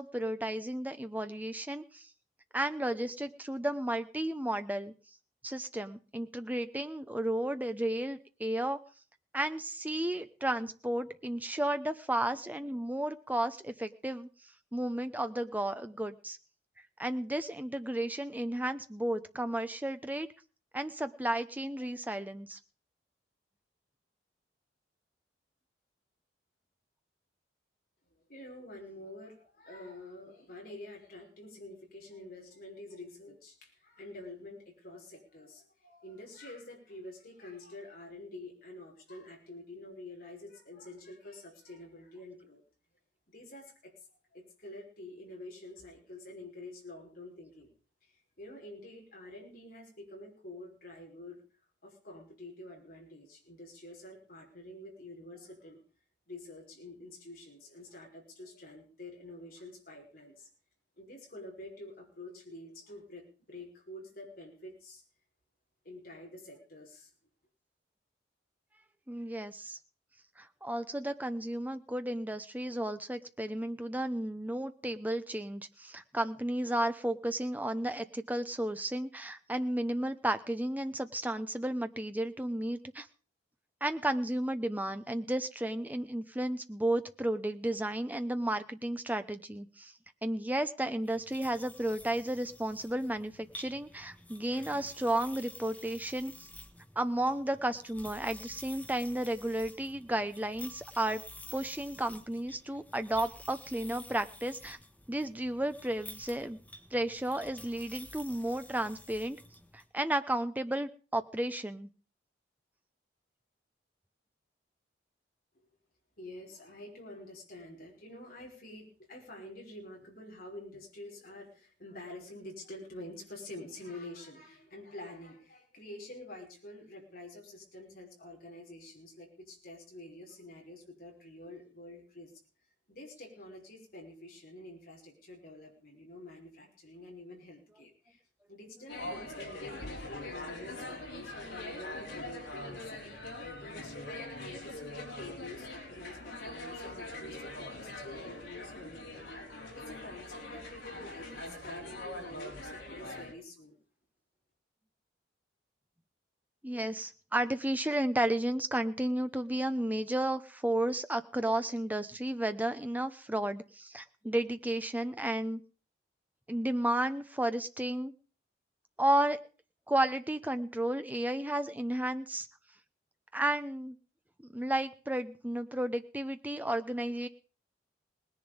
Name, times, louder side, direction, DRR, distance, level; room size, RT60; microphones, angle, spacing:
voice 1, 0.0-2.1 2.5-4.9 5.4-8.8 9.3-14.3 14.7-16.4 17.0-20.3 20.7-22.6 69.1-69.8 70.4-83.1 83.8-89.9 90.2-96.5 97.0-101.2 101.5-104.8 105.1-106.6 106.9-109.4 109.7-111.9 156.6-165.6 166.5-168.1 169.0-169.4 169.9-172.5 173.3-174.0 174.5-177.3, right 1 dB, 10° right, 9 dB, 0.9 m, -33 dB
voice 2, 28.1-42.6 43.3-43.9 44.3-47.7 48.0-51.4 51.8-55.8 56.3-60.5 61.0-65.0 65.8-67.1 115.5-115.7 116.2-132.3 132.9-138.2 138.5-149.3 149.7-153.8, left 1 dB, 50° left, 0 dB, 5.7 m, -48 dB
Yo-Yo, 91.0-109.9, left 1 dB, 10° left, 1.5 m, -51 dB
sound 1, 138.9-153.3, left 1 dB, 70° left, 5.0 m, -43 dB
19.5 x 10.5 x 5.2 m, 0.39 s
head